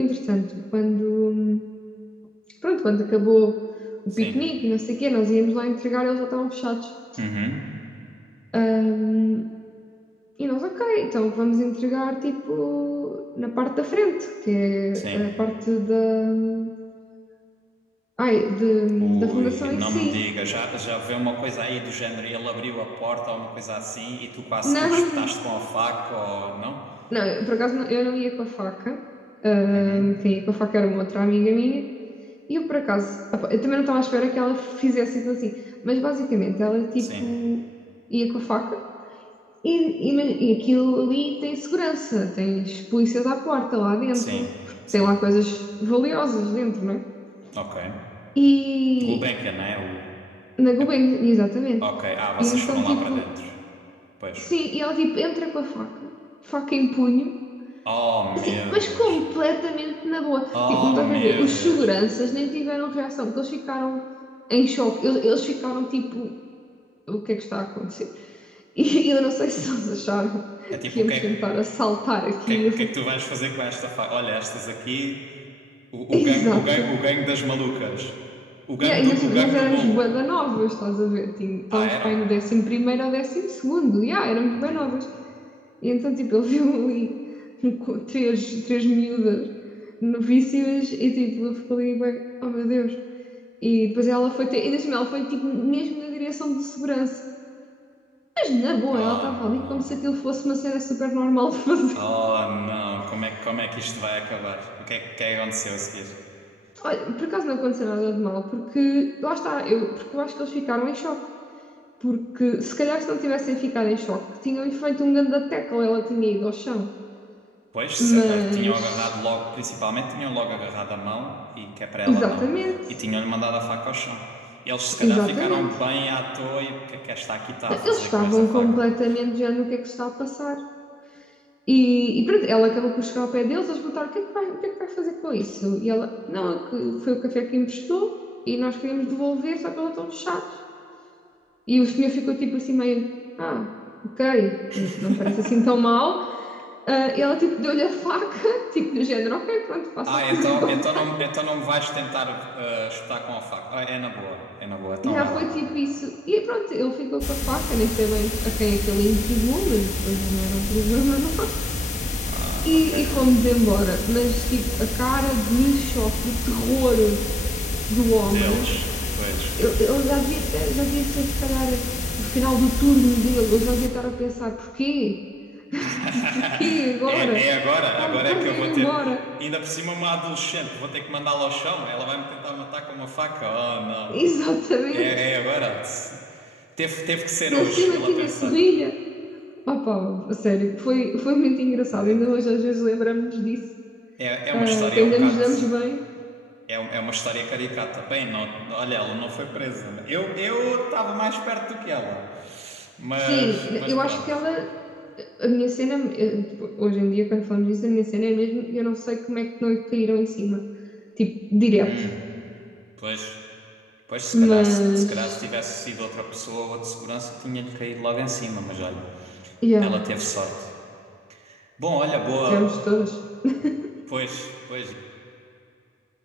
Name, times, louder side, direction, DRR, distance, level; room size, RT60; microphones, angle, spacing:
voice 1, 0.0-1.7 2.6-3.6 4.1-6.9 8.5-9.5 10.4-16.7 18.2-20.2 24.6-25.3 27.1-29.0 29.4-31.9 32.5-37.7 38.1-38.9 39.6-44.5 44.9-47.1 48.4-49.2 50.6-51.8 52.4-53.3 54.4-56.1 56.4-57.4 58.4-64.0 64.5-66.4 67.1-68.3 68.8-72.9 76.1-76.9 78.8-85.1 85.8-87.1 87.6-89.5 90.0-93.0 93.6-97.2 98.4-102.0 106.8-111.3 112.0-116.9 118.0-119.1 122.1-122.9 125.0-125.7 127.7-130.7 131.7-138.2 138.5-140.5 141.7-143.1 143.4-143.7 144.0-151.1 155.0-161.8 162.1-162.3 162.6-167.2 167.9-168.7 169.6-171.9 172.2-175.2 175.7-176.3 176.6-177.4 178.0-179.2 184.1-185.2 187.5-189.0 189.7-193.7 194.5-196.1 203.3-204.7 205.2-210.7 211.2-212.1 214.3-215.4 219.6-220.0 222.5-223.9, equal, 5° left, 5 dB, 0.7 m, -23 dB
voice 2, 7.2-7.6 14.9-15.2 19.0-26.8 29.7-30.1 37.0-37.3 44.1-44.5 44.9-45.1 47.5-48.0 49.0-50.0 51.8-53.5 54.2-54.5 57.9-59.2 60.5-61.8 70.7-71.3 72.5-75.2 75.9-78.2 78.7-80.0 81.7-82.1 84.5-84.8 98.9-99.9 102.0-106.1 117.7-122.5 122.9-124.2 124.6-128.7 144.7-145.5 147.3-147.4 150.1-155.5 162.2-163.1 168.3-168.9 169.2-169.7 175.7-178.9 179.4-184.1 184.9-188.5 191.9-192.2 194.2-195.4 196.7-204.2 211.8-212.2 213.0-213.4 214.1-214.8 215.1-219.5 219.8-220.7 221.3-222.7 224.1-224.9, right 2 dB, 35° right, 4 dB, 1.8 m, -27 dB
sound 1, 157.2-173.9, left 2 dB, 45° left, 1.5 m, -27 dB
22.0 x 16.0 x 8.8 m, 2.5 s
head